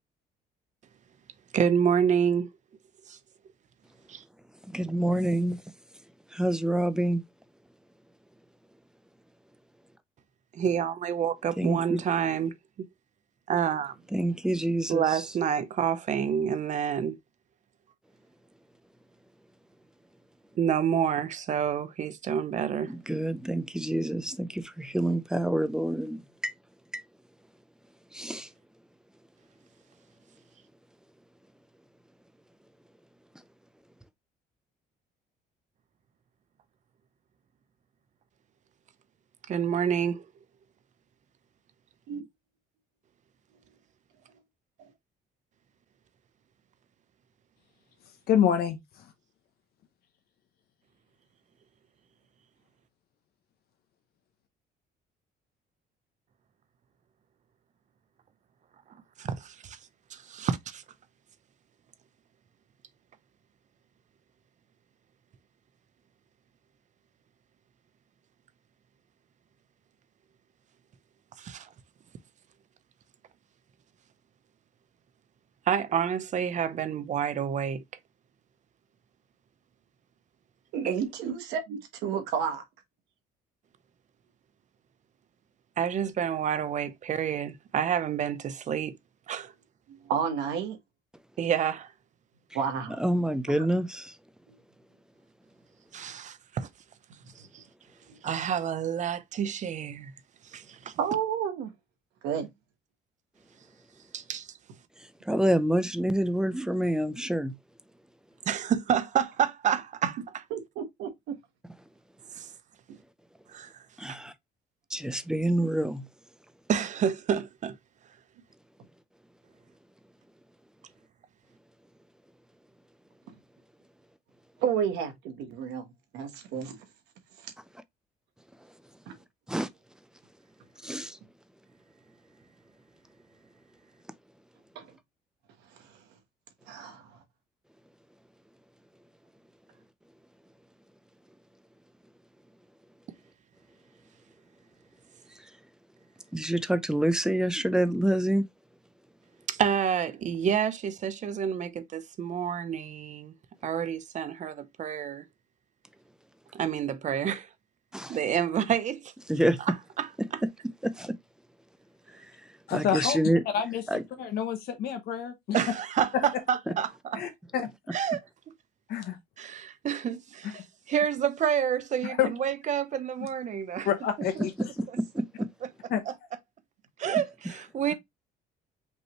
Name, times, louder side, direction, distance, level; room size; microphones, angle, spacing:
voice 1, 1.5-2.5 3.1-3.2 4.1-4.2 10.5-12.5 13.5-13.9 14.9-17.2 20.6-22.9 39.5-40.3 59.2-59.8 60.1-60.8 71.4-71.7 75.7-77.8 80.8-80.9 85.8-89.0 89.3-89.5 91.4-91.9 95.9-96.7 97.5-97.6 98.2-100.1 100.5-100.9 104.1-104.5 108.5-110.1 112.3-112.5 113.5-113.7 116.7-117.8 149.5-153.3 153.6-155.2 156.5-157.5 158.1-159.1 160.0-160.1 165.5-165.7 166.0-166.1 166.8-167.2 167.9-168.2 169.4-170.5 170.9-173.9 177.0-177.9, right 8 dB, 45° right, 0.7 m, -28 dB
voice 2, 4.6-5.6 6.3-7.2 11.6-12.0 14.1-15.3 22.9-26.5 26.9-27.0 28.1-28.5 93.0-94.2 105.0-107.5 114.0-114.3 114.9-116.1 128.6-128.8 129.5-129.7 130.8-131.2 145.3-145.6 146.3-148.5 157.9-158.2 159.3-159.7 160.2-160.3 160.8-161.2 162.1-163.4 163.9-164.0 175.0-175.5, right 1 dB, 5° right, 0.6 m, -27 dB
voice 3, 48.0-49.1 162.7-163.2 163.5-165.8 166.1-166.4 167.1-167.7 168.9-169.2 170.4-170.7 172.0-172.3 173.2-173.3 173.8-174.7 175.9-176.0 177.5-177.9, left 8 dB, 65° left, 0.9 m, -29 dB
voice 4, 80.7-82.6 89.9-90.8 92.5-93.0 93.6-93.7 94.5-94.6 97.2-97.5 98.1-98.2 101.0-101.7 102.2-102.5 110.5-111.4 112.9-113.0 124.6-125.9 126.1-126.9 127.3-127.5 129.1-129.2 134.7-135.0 135.6-136.2 136.6-137.2, right 7 dB, 90° right, 1.2 m, -32 dB
5.4 x 3.1 x 3.0 m
cardioid pair, 110°, 17 cm